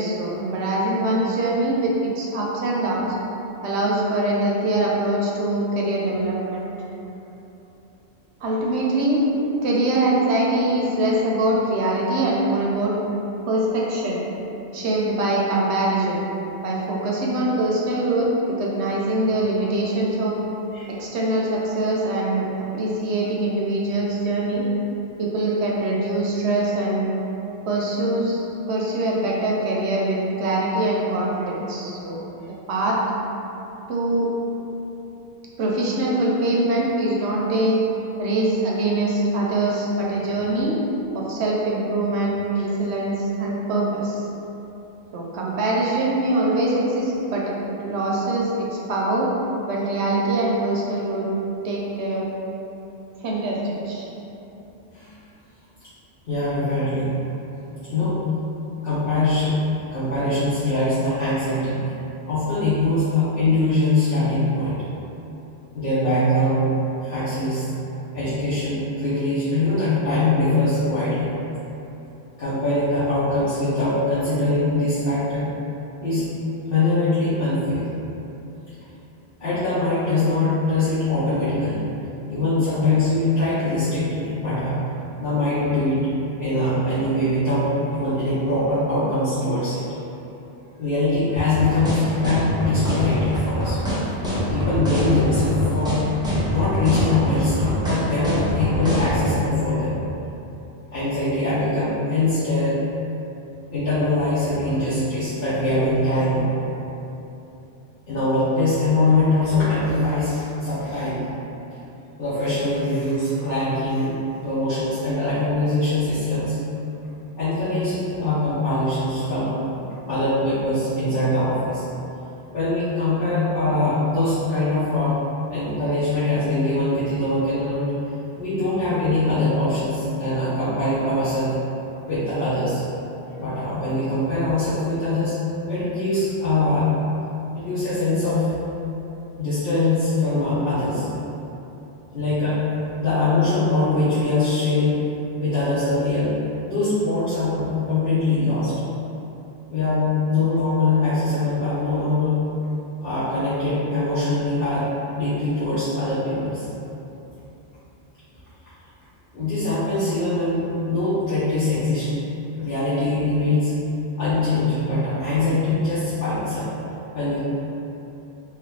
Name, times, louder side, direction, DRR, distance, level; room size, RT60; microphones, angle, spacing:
voice 1, 0.0-3.2 3.6-6.7 8.4-9.2 9.6-12.9 13.5-14.2 14.7-16.2 16.6-20.3 20.9-24.6 25.2-27.1 27.7-28.4 28.7-32.2 32.7-33.0 33.9-34.3 35.6-37.8 38.2-40.7 41.1-44.2 45.1-47.6 47.8-49.3 49.7-51.3 51.6-52.3 53.2-54.1, right 1 dB, 70° right, -4 dB, 0.9 m, -23 dB
voice 2, 56.3-57.1 57.9-58.2 58.8-59.6 59.9-61.8 62.3-64.8 65.7-66.7 67.0-67.7 68.1-71.3 72.4-75.5 76.0-76.3 76.7-77.8 79.4-81.8 82.3-84.8 85.2-86.1 86.4-89.8 90.8-93.8 94.5-96.0 96.5-100.0 100.9-102.7 103.7-106.8 108.1-111.3 112.2-114.1 114.4-116.6 117.4-121.8 122.5-125.2 125.5-127.9 128.4-131.5 132.1-132.8 133.4-135.3 135.7-136.9 137.5-138.5 139.4-141.1 142.1-142.6 143.0-145.0 145.4-146.3 146.6-148.7 149.7-150.0 150.3-152.3 153.0-154.9 155.1-156.6 159.3-162.1 162.5-163.7 164.2-166.7 167.1-167.4, left 2 dB, 55° left, -13 dB, 1.0 m, -22 dB
sound 1, 91.4-99.3, equal, 5° right, 0.5 m, -24 dB
3.2 x 2.5 x 3.2 m, 3.0 s
omnidirectional pair, 1.2 m